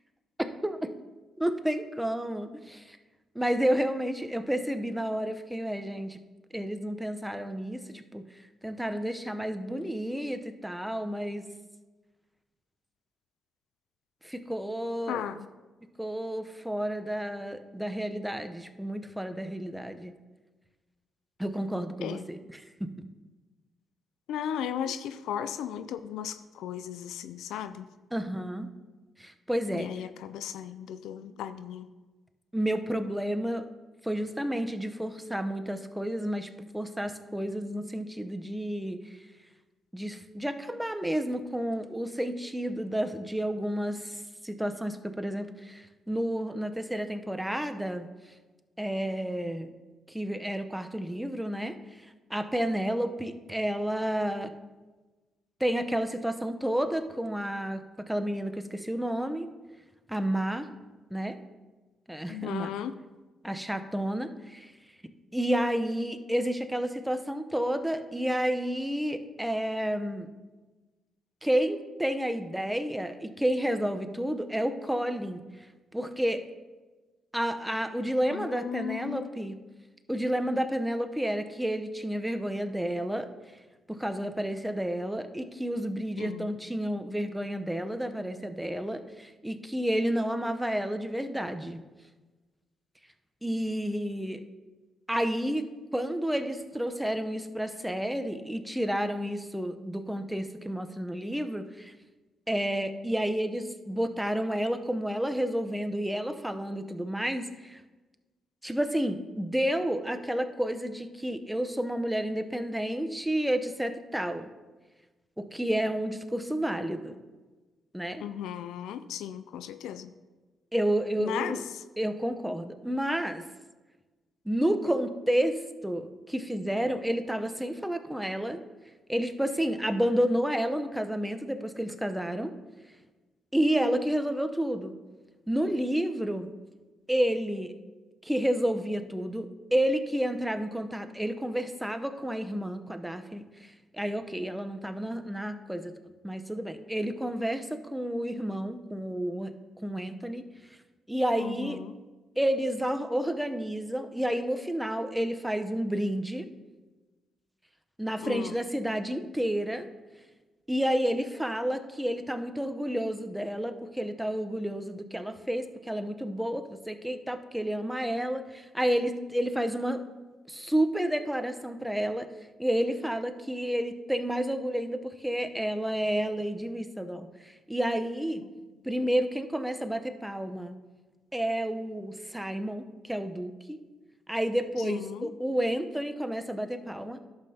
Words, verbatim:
Não tem como. Mas eu realmente, eu percebi na hora, eu fiquei, ué, gente, eles não pensaram nisso, tipo, tentaram deixar mais bonito e tal, mas ficou, Ah, ficou fora da, da realidade, tipo, muito fora da realidade. Eu concordo com é. você. Não, eu acho que força muito algumas coisas, assim, sabe? Aham. Pois E aí é, acaba saindo do, da linha. meu problema foi justamente de forçar muitas coisas, mas, tipo, forçar as coisas no sentido de de, de acabar mesmo com o sentido das, de algumas situações, porque, por exemplo, no, na terceira temporada, é, que era o quarto livro, né? A Penélope, ela tem aquela situação toda com, a, com aquela menina que eu esqueci o nome, a Má, né? É, Uhum. a chatona. E aí existe aquela situação toda, e aí é, quem tem a ideia e quem resolve tudo é o Colin, porque a, a, o dilema da Hum. Penélope, o dilema da Penélope era que ele tinha vergonha dela por causa da aparência dela e que os Bridgerton Uhum. tinham vergonha dela, da aparência dela e que ele não amava ela de verdade. E aí, quando eles trouxeram isso para a série e tiraram isso do contexto que mostra no livro, é, e aí eles botaram ela como ela resolvendo e ela falando e tudo mais. Tipo assim, deu aquela coisa de que eu sou uma mulher independente, etc e tal. O que é um discurso válido, né? Uhum. Sim, com certeza. Eu, eu, Mas, eu concordo. Mas, no contexto que fizeram, ele tava sem falar com ela. Ele, tipo assim, abandonou ela no casamento depois que eles casaram. E ela que resolveu tudo. No livro, ele que resolvia tudo, ele que entrava em contato, ele conversava com a irmã, com a Daphne. Aí, ok, ela não estava na, na coisa, mas tudo bem. Ele conversa com o irmão, com o, com o Anthony, e aí uhum. eles organizam, e aí no final ele faz um brinde na frente da Hum. cidade inteira. E aí ele fala que ele tá muito orgulhoso dela, porque ele tá orgulhoso do que ela fez, porque ela é muito boa, que não sei o que e tal, porque ele ama ela. Aí ele, ele faz uma super declaração para ela, e aí ele fala que ele tem mais orgulho ainda porque ela é a Lady Whistledown. E aí, primeiro, quem começa a bater palma é o Simon, que é o Duque. Aí depois Sim. o Anthony começa a bater palma.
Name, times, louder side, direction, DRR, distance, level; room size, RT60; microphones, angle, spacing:
voice 1, 1.4-3.0 3.3-6.2 6.5-8.3 8.6-11.4 14.2-15.3 16.0-20.1 21.4-22.4 22.8-22.9 28.1-28.7 29.2-29.9 32.5-33.6 34.0-39.0 39.9-48.1 48.8-49.7 50.1-51.8 52.3-54.5 55.6-59.5 60.1-60.7 61.1-61.4 62.1-62.8 63.4-64.7 65.3-70.3 71.4-75.4 75.9-76.4 77.3-79.6 80.1-83.3 83.9-91.8 93.4-94.4 95.1-95.7 95.9-101.9 102.5-107.8 108.6-114.5 115.4-117.2 117.9-118.2 120.7-121.6 122.0-123.4 124.4-128.6 129.1-132.5 133.5-134.9 135.5-136.5 137.1-137.7 138.2-145.9 146.2-149.5 149.8-150.5 151.1-151.8 152.4-156.5 158.0-159.9 160.7-170.0 170.5-172.3 172.6-178.4 178.8-180.8 181.3-183.8 184.3-187.2, equal, 5° right, 8 dB, 0.8 m, -30 dB
voice 2, 15.1-15.5 22.0-22.2 24.3-27.9 29.7-31.9 62.3-62.9 78.3-79.3 86.2-86.5 118.2-120.1 121.2-121.8 151.4-152.0 158.2-158.6 184.8-185.3, left 9 dB, 80° left, 12 dB, 0.3 m, -36 dB
11.0 x 7.5 x 2.9 m, 1.2 s
supercardioid pair, 55°, 0 cm